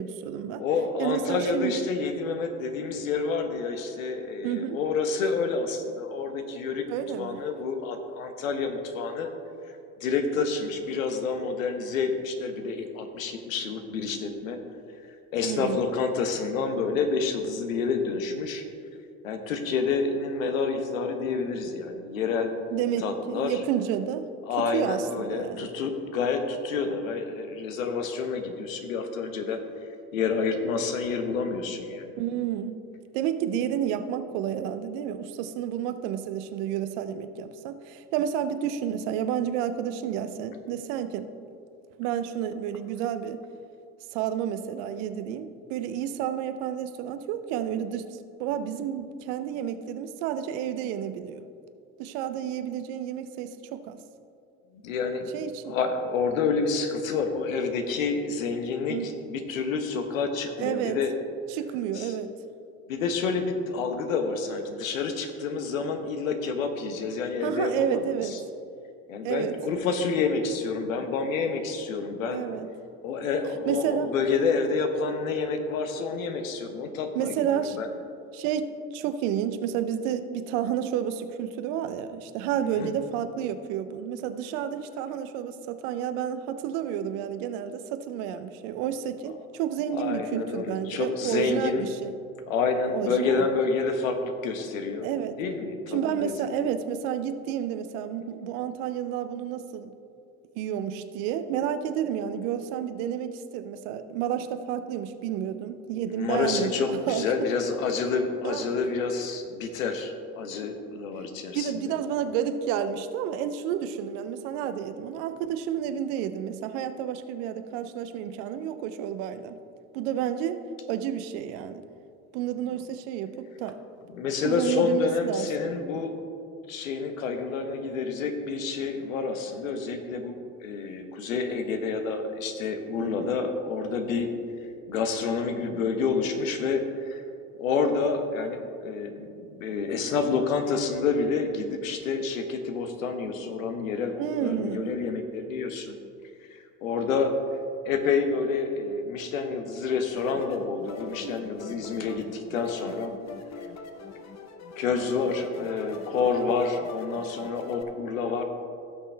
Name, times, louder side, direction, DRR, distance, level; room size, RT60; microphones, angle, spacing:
voice 1, 0.0-0.6 1.0-1.8 4.4-4.8 6.9-7.4 15.4-15.9 22.7-24.3 24.6-25.7 32.2-32.8 33.1-41.3 42.0-43.4 44.1-51.4 52.0-54.0 55.3-55.7 58.9-59.1 60.6-61.0 61.5-62.3 67.4-68.4 69.2-69.6 72.3-72.7 73.7-74.1 77.1-77.8 78.3-92.1 92.9-93.5 95.0-95.4 95.9-99.9 100.5-107.3 108.4-108.9 111.5-119.6 119.9-120.6 120.9-121.8 122.3-123.8 124.4-125.7 133.0-133.3 144.2-144.9 151.2-151.3, right 9 dB, 70° right, 10 dB, 0.8 m, -30 dB
voice 2, 0.6-6.8 7.2-9.3 10.0-14.6 15.3-18.6 19.2-22.5 23.0-23.6 24.5-29.6 30.1-32.1 54.8-61.1 61.9-62.1 62.9-68.4 69.1-72.4 73.0-77.9 82.6-82.9 89.9-91.9 92.5-95.1 95.4-96.5 106.1-111.9 124.1-126.1 126.7-130.3 130.6-134.3 134.9-137.2 137.6-145.9 146.5-147.3 147.8-153.1 154.8-158.4, left 4 dB, 85° left, 6 dB, 1.0 m, -28 dB
sound 1, 150.2-157.8, left 4 dB, 45° left, 1.1 m, -42 dB
16.5 x 6.2 x 3.4 m, 2.5 s
hypercardioid pair, 65°, 39 cm